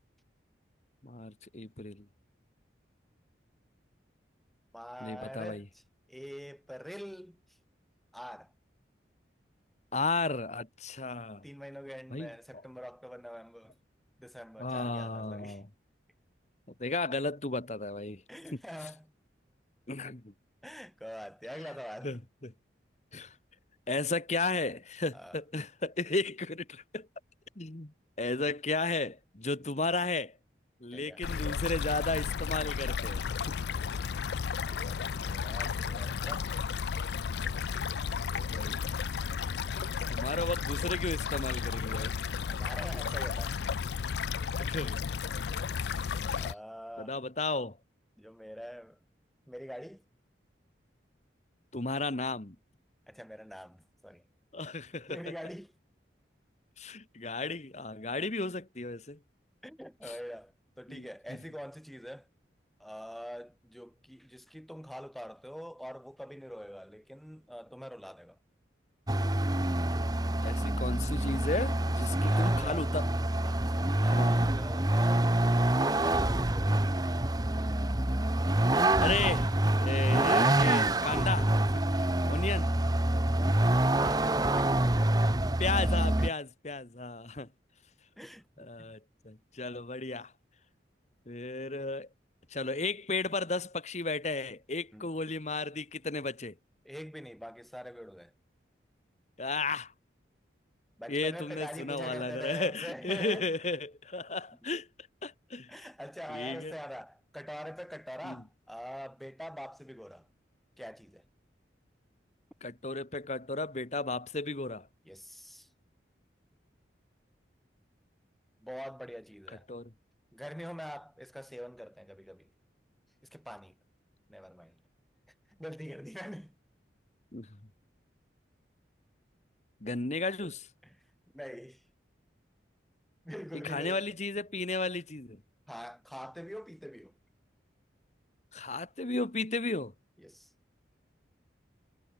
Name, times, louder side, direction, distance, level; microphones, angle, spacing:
voice 1, 1.0-2.0 5.0-5.6 9.9-11.4 12.1-12.3 14.6-15.7 16.8-18.2 19.9-20.3 22.0-22.5 23.1-23.3 23.9-27.1 27.6-30.3 30.8-33.3 38.3-38.8 40.1-42.2 44.6-45.0 46.3-46.5 47.0-47.8 51.7-52.5 54.5-55.2 56.8-59.2 60.9-61.1 70.4-73.0 74.1-74.3 79.0-79.5 79.8-81.8 82.2-82.7 85.6-87.5 88.6-90.3 91.3-92.1 92.5-96.5 99.4-99.9 101.1-104.9 105.2-105.9 106.3-106.7 108.2-108.4 112.6-114.9 119.7-119.9 127.3-127.5 129.8-130.7 133.6-135.4 138.5-139.9, left 3 dB, 35° left, 1.4 m, -34 dB
voice 2, 4.7-5.8 6.1-7.4 8.1-8.5 11.4-13.7 14.2-15.6 18.3-19.1 20.6-22.2 25.1-25.4 29.6-29.7 30.9-31.2 34.7-36.5 40.0-40.2 42.1-43.6 45.9-47.2 48.2-49.0 49.5-50.0 53.1-54.2 55.1-55.7 59.6-62.3 62.8-68.4 71.9-72.9 73.4-77.0 83.5-85.4 86.2-86.3 88.2-88.5 88.8-88.9 94.9-95.1 96.8-98.3 101.0-103.5 105.7-110.3 110.8-111.2 115.0-115.7 118.6-119.6 120.3-122.5 123.3-123.8 124.3-124.8 125.5-126.5 130.8-131.0 131.3-131.8 133.2-134.0 135.7-137.1 140.2-140.5, equal, ahead, 6.0 m, -45 dB
sound 1, 31.2-46.5, left 6 dB, 60° left, 0.4 m, -33 dB
Vehicle, 69.1-86.3, right 1 dB, 20° right, 1.1 m, -26 dB
head